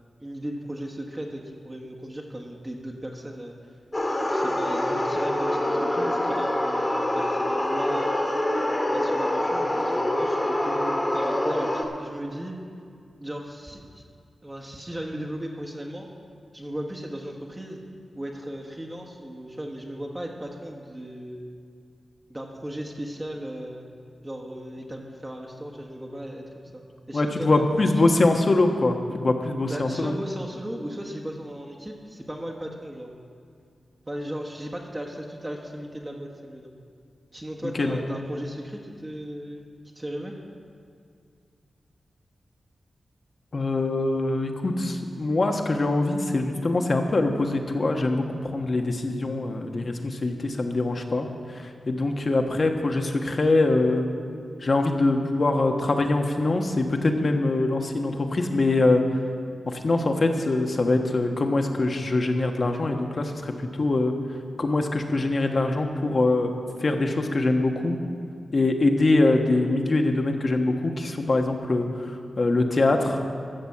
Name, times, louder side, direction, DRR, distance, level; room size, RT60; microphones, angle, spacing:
voice 1, 0.2-3.5 4.3-8.1 8.9-12.5 13.2-14.0 14.4-16.1 16.5-17.8 18.1-21.4 22.3-23.9 24.2-27.7 29.7-33.1 34.1-36.7 37.3-40.3, right 1 dB, 20° right, 0 dB, 1.3 m, -36 dB
sound 1, 3.9-11.8, left 1 dB, 20° left, 1.6 m, -25 dB
voice 2, 27.1-30.1 37.8-38.0 43.5-51.3 51.9-54.0 54.6-59.0 59.7-64.1 64.6-66.5 66.8-68.0 68.5-71.8 72.4-73.2, left 2 dB, 45° left, 4 dB, 1.2 m, -23 dB
14.5 x 6.3 x 7.3 m, 2.3 s
wide cardioid pair, 80°, 0 cm